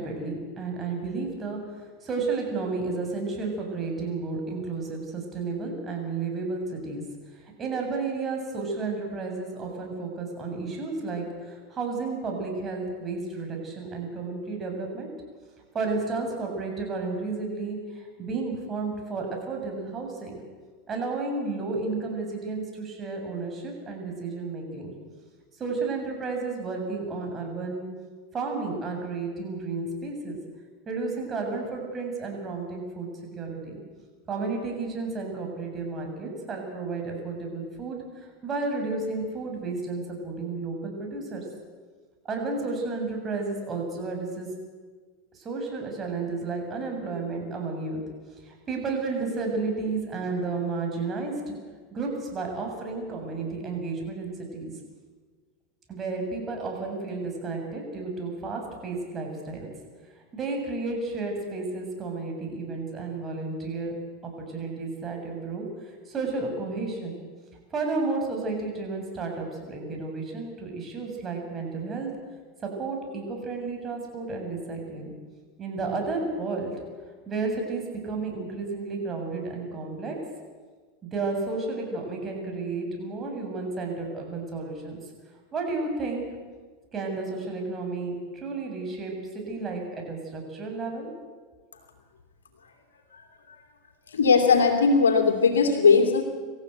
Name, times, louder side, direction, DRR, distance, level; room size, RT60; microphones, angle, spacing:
voice 1, 0.0-1.6 2.0-7.0 7.4-15.1 15.7-20.4 20.9-24.9 25.6-27.9 28.3-30.4 30.9-33.1 33.4-33.8 34.3-38.0 38.4-41.5 42.2-44.5 45.3-48.0 48.4-51.4 51.9-54.7 55.9-59.7 60.3-63.9 64.2-67.2 67.7-72.1 72.6-75.1 75.6-76.7 77.3-80.2 81.0-85.0 85.5-86.3 86.9-91.1, right 3 dB, 30° right, 2 dB, 7.6 m, -32 dB
voice 2, 94.1-96.2, left 5 dB, 80° left, 3 dB, 2.8 m, -19 dB
27.0 x 14.5 x 8.3 m, 1.5 s
hypercardioid pair, 90°, 0 cm